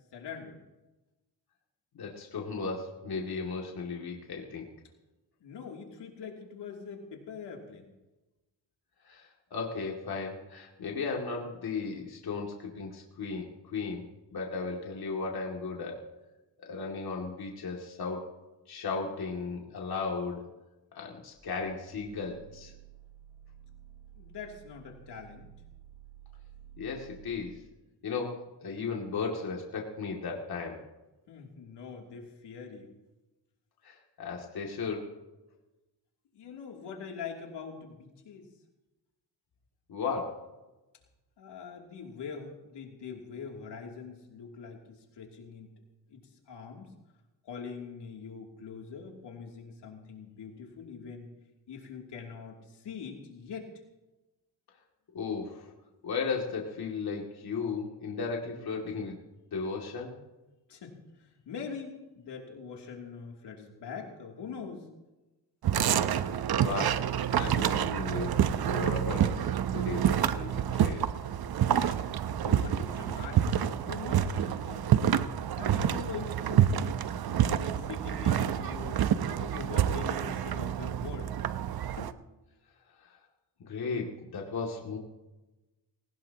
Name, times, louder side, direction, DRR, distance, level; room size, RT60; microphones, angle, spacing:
voice 1, 0.1-0.6 5.4-7.9 24.2-25.5 31.3-32.9 36.3-38.5 41.4-45.7 46.1-46.9 47.4-51.3 51.7-53.7 60.7-64.9 72.3-73.5 73.8-74.9 75.6-79.0 79.3-81.4 82.0-82.2, left 6 dB, 80° left, 1 dB, 2.9 m, -43 dB
voice 2, 1.9-4.7 9.0-16.1 16.6-18.3 18.7-20.4 20.9-22.7 26.8-27.6 28.0-30.8 33.8-35.1 39.9-40.5 55.1-55.7 56.0-59.2 59.5-60.2 66.5-67.1 67.4-68.4 68.6-71.1 83.0-83.2 83.6-85.0, left 4 dB, 60° left, -1 dB, 2.5 m, -35 dB
sound 1, 21.4-27.3, right 10 dB, 5° right, 5.3 m, -53 dB
sound 2, 65.6-82.1, right 9 dB, 60° right, 0.8 m, -28 dB
20.0 x 19.0 x 2.9 m, 1.1 s
cardioid pair, 115°, 41 cm